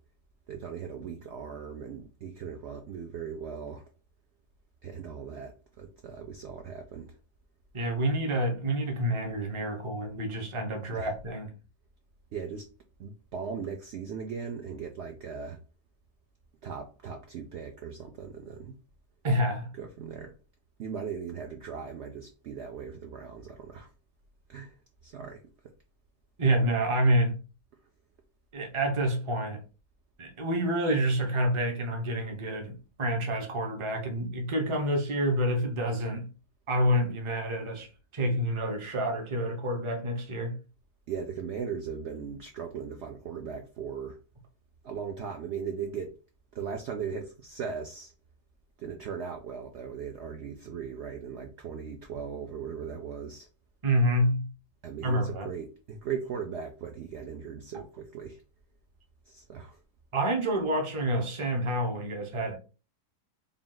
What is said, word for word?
They thought he had a weak arm and he couldn't run, move very well, and all that. But uh, we saw what happened. Yeah, we need a we need a Commander's miracle, and we just end up drafting. Yeah, just bomb next season again and get like a top top two pick or something, and then yeah, go from there. You might not even have to try. It might just be that way for the Browns. I don't know. Sorry, but yeah, no, I mean, at this point, we really just are kind of banking on getting a good franchise quarterback, and it could come this year, but if it doesn't, I wouldn't be mad at us taking another shot or two at a quarterback next year. Yeah, the Commanders have been struggling to find a quarterback for a long time. I mean, they did get, the last time they had success, didn't turn out well, though. They had R G three, right, in like twenty twelve or whatever that was. Mm-hmm. I mean, he was a great, great quarterback, but he got injured so quickly. So I enjoyed watching uh, Sam Howell when you guys had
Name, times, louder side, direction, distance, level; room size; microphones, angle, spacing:
voice 1, 0.5-3.9 4.8-7.1 10.9-11.1 12.3-12.7 13.0-15.6 16.6-18.8 19.8-20.3 20.8-23.9 24.5-24.8 25.0-25.4 41.1-44.2 44.8-46.1 46.5-48.1 48.8-53.5 54.8-58.4 59.3-59.8, right 6 dB, 75° right, 0.6 m, -38 dB
voice 2, 7.7-11.5 19.2-19.7 26.4-27.4 28.5-29.6 30.2-36.3 36.7-40.6 53.8-54.5 55.0-55.5 60.1-62.6, right 1 dB, 30° right, 0.5 m, -28 dB
3.6 x 2.4 x 3.8 m
omnidirectional pair, 1.7 m